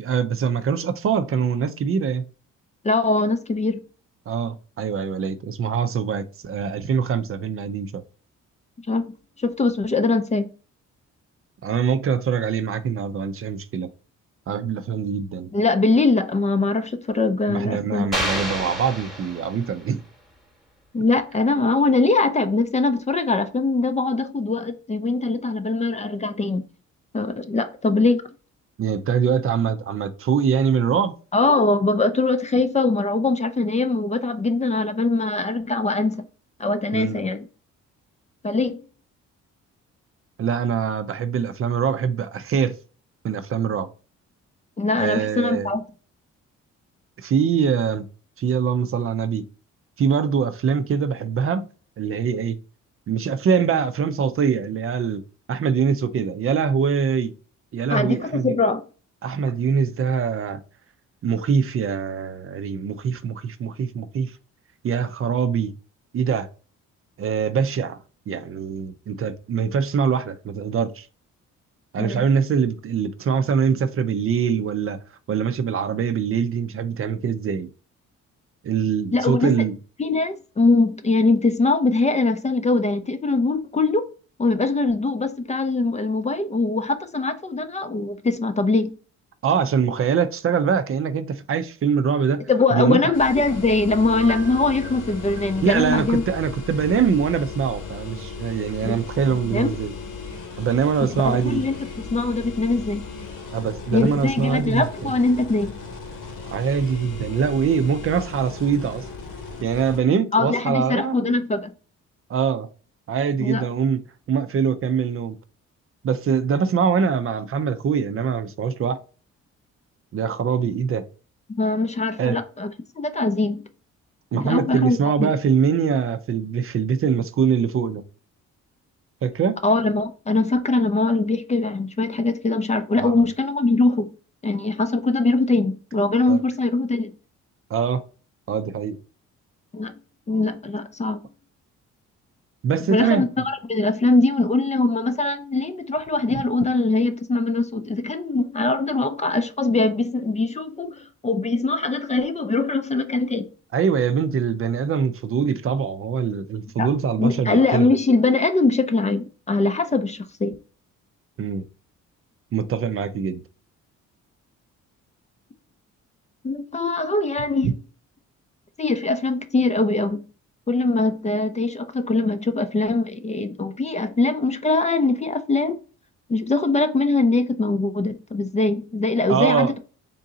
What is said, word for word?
آه، بس ما كانوش اطفال، كانوا ناس كبيره يعني. لا هو ناس كبير. اه ايوه ايوه لقيته، اسمه هاوس اوف واكس، آه ألفين وخمسة، فيلم قديم شويه. مش عارفة شفته بس مش قادرة انساه. انا ممكن اتفرج عليه معاك النهارده، ما عنديش اي مشكله. انا بحب الافلام دي جدا. لا بالليل لا، ما ما اعرفش اتفرج ما على احنا ما افلام. ما احنا هنبقى مع بعض، انت عبيطه ولا ايه؟ لا انا ما هو انا ليه اتعب نفسي، انا بتفرج على افلام ده بقعد اخد وقت يومين تلاتة على بال ما ارجع تاني. آه، لا طب ليه؟ يعني بتاخدي وقت عما عما تفوقي يعني من الرعب؟ اه ببقى طول الوقت خايفة ومرعوبة ومش عارفة انام وبتعب جدا على بال ما ارجع وانسى او اتناسى امم يعني. فليه؟ لا انا بحب الافلام الرعب، بحب اخاف من افلام الرعب. لا انا بحس ان انا آه بتعب. في آه في اللهم صل على النبي، في برضو افلام كده بحبها، اللي هي ايه، مش افلام بقى، افلام صوتيه، اللي هي ال- احمد يونس وكده، يا لهوي. يا آه، دي لهوي قصص احمد، الرعب. احمد يونس ده مخيف يا ريم، مخيف مخيف مخيف مخيف. يا خرابي، ايه ده، آه بشع يعني. انت ما ينفعش تسمعه لوحدك، ما تقدرش. انا مش عارف مم. الناس اللي بت... اللي بتسمعه مثلا وهي مسافره بالليل، ولا ولا ماشيه بالعربيه بالليل، دي مش عارف بتعمل كده ازاي. لا الصوت وناس، ال... في ناس ممت... يعني بتسمعه بتهيأ نفسها الجودة، يعني تقفل النور كله وما يبقاش غير الضوء بس بتاع الم- الموبايل وحاطة سماعات في ودانها وبتسمع. طب ليه؟ اه عشان مخيله تشتغل بقى كأنك انت في عايش في فيلم الرعب ده. طب و- وانام ومتعه. بعدها ازاي لما لما هو يخلص البرنامج لا انام لا، انا بعدها كنت انا كنت بنام وانا بسمعه، فمش يعني انا متخيل هم بيناموا ازاي. ازاي. بنام وانا بسمعه طب كل اللي عادي. انت بتسمعه ده بتنام ازاي؟ اه بس بنام يعني وانا ازاي بسمعه يجيلك عادي جدا. غفوة ان انت تنام؟ عادي جدا، لا وايه، ممكن اصحى على سويته اصلا. يعني انا بنمت اه تلاقي واصحى حد يسرق على، ودانك فجأة. اه عادي جدا، لا. اقوم اقوم اقفله واكمل نوم. بس ده بسمعه وانا مع محمد اخويا، انما ما بسمعوش لوحدي. ده خرابي، ايه ده. ما- مش عارفة، حلو. لا بحس ان ده تعذيب. محمد كان أوجع بيسمعه بقى وتعذيب. في المنيا، في ال- في البيت المسكون اللي فوق ده، فاكره؟ اه لما انا فاكره لما هو اللي بيحكي عن شويه حاجات كده مش عارفه، لا اه والمشكله ان هما بيروحوا، يعني حصل كده بيروحوا تاني ولو جالهم اه الفرصه هيروحوا تاني. اه اه دي حقيقة. لا لا لا صعب. بس وفي الاخر تمام. نستغرب من الافلام دي ونقول هما مثلا ليه بتروح لوحديها الاوضه اللي هي بتسمع منها الصوت، اذا كان على ارض الواقع اشخاص بي- بيس- بيشوفوا وبيسمعوا حاجات غريبه وبيروحوا نفس المكان تاني. ايوه يا بنتي، البني ادم فضولي بطبعه، هو ال- الفضول لا بتاع م- البشر لا بيقتله. مش البني ادم بشكل عام، على حسب الشخصيه. مم. متفق معاكي جدا. فهو يعني كتير، في افلام كتير قوي قوي. كل ما ت- تعيش اكتر كل ما تشوف افلام. وفي افلام مشكلة بقى ان في افلام مش بتاخد بالك منها ان هي كانت موجودة. طب ازاي ازاي لا ازاي اه عدت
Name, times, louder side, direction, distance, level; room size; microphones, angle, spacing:
voice 1, 0.0-2.3 4.3-8.0 11.6-13.9 14.5-15.5 17.5-20.0 28.8-31.1 36.9-37.2 40.4-42.7 43.2-43.9 45.0-45.7 47.2-48.1 48.4-49.4 50.0-51.7 52.0-52.6 53.1-55.2 55.5-57.3 57.7-58.6 59.2-60.6 61.2-64.3 64.8-65.8 66.1-66.5 67.2-68.0 68.3-71.1 71.9-75.0 75.3-77.7 78.6-79.8 89.4-93.1 95.6-99.9 100.6-101.7 103.5-105.1 106.5-109.1 109.6-111.4 112.3-112.7 113.1-114.0 114.3-115.4 116.0-119.0 120.1-121.0 122.2-122.4 124.3-128.0 129.2-129.6 132.9-133.2 136.3-136.4 137.7-138.0 138.5-139.0 142.6-143.3 146.3-146.4 153.7-157.9 161.4-161.6 162.5-163.4 167.6-167.7 179.3-179.8, right 6 dB, 45° right, 0.5 m, -23 dB
voice 2, 2.8-3.8 8.9-10.5 15.5-18.1 20.9-26.6 27.1-28.2 31.3-36.2 36.6-37.4 38.4-38.8 44.8-45.8 57.9-58.8 72.0-72.3 79.1-79.5 80.0-84.0 84.4-88.9 92.5-96.2 98.8-99.0 99.5-99.8 101.0-103.0 103.9-105.7 110.3-111.7 113.4-113.7 121.6-122.7 123.0-123.6 124.3-125.3 129.6-134.1 134.4-137.1 139.7-139.9 140.3-141.2 142.9-153.5 156.8-156.9 157.2-160.5 166.4-167.8 168.8-170.2 170.7-175.8 176.3-179.8, left 3 dB, 25° left, 0.5 m, -22 dB
sound 1, 18.1-19.8, equal, ahead, 1.1 m, -28 dB
sound 2, 93.1-110.0, left 4 dB, 85° left, 1.3 m, -36 dB
Piano, 93.9-96.6 97.0-97.1, right 8 dB, 75° right, 0.8 m, -39 dB
3.8 x 2.8 x 3.7 m
cardioid pair, 90°, 30 cm